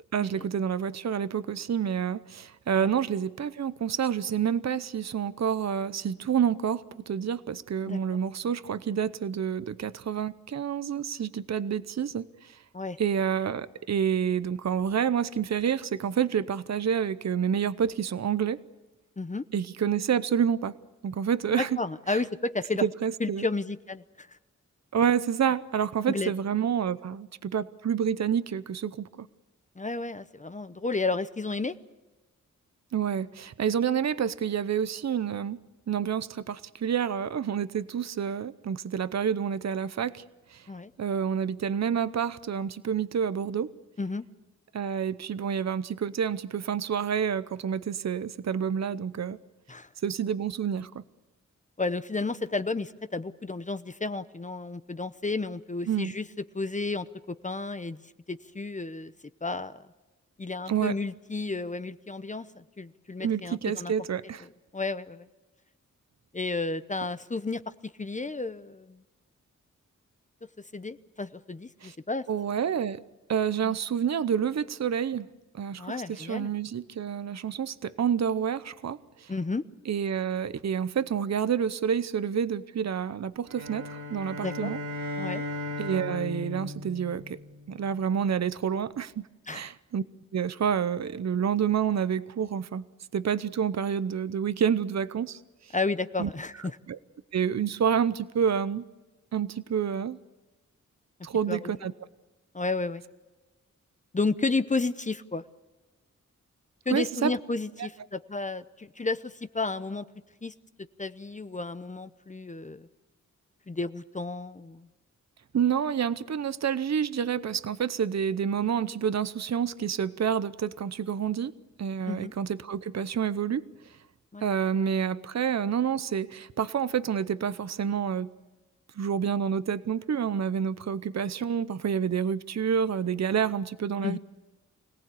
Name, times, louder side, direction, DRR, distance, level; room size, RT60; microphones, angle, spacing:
voice 1, 0.1-12.6 13.0-18.6 19.5-20.7 21.0-21.8 22.1-22.2 22.8-23.5 24.9-29.3 32.9-35.6 35.9-40.2 40.5-40.7 41.0-43.7 44.7-49.4 50.0-51.0 55.9-56.1 60.7-61.0 63.2-64.5 71.8-72.0 72.3-73.0 73.3-75.3 75.5-79.3 79.9-84.8 85.8-87.4 87.7-89.1 89.5-90.0 90.3-92.8 93.1-95.7 96.2-96.3 96.9-97.0 97.3-98.8 99.3-100.2 101.2-101.9 106.9-107.3 115.5-121.5 121.8-123.6 124.4-128.3 129.0-134.2, right 8 dB, 60° right, 15 dB, 0.8 m, -28 dB
voice 2, 21.6-22.8 23.2-24.3 26.1-26.3 29.8-31.7 40.7-40.9 44.0-44.2 49.7-49.9 51.8-56.3 56.5-57.0 57.4-58.0 58.3-59.1 59.4-59.7 60.4-63.9 64.7-65.3 66.3-67.6 68.0-69.0 70.7-72.2 73.6-73.7 75.8-76.5 79.3-79.6 84.4-84.7 85.2-85.4 89.5-89.7 95.7-96.8 101.5-101.7 102.5-103.0 104.1-105.4 106.9-110.0 110.4-110.5 111.0-112.9 113.7-114.9 122.1-122.3 124.3-124.4 134.0-134.2, left 3 dB, 25° left, 11 dB, 0.8 m, -32 dB
sound 1, 83.5-87.9, left 2 dB, 80° right, 3.5 m, -36 dB
26.0 x 18.0 x 8.4 m, 1.2 s
wide cardioid pair, 85°, 30 cm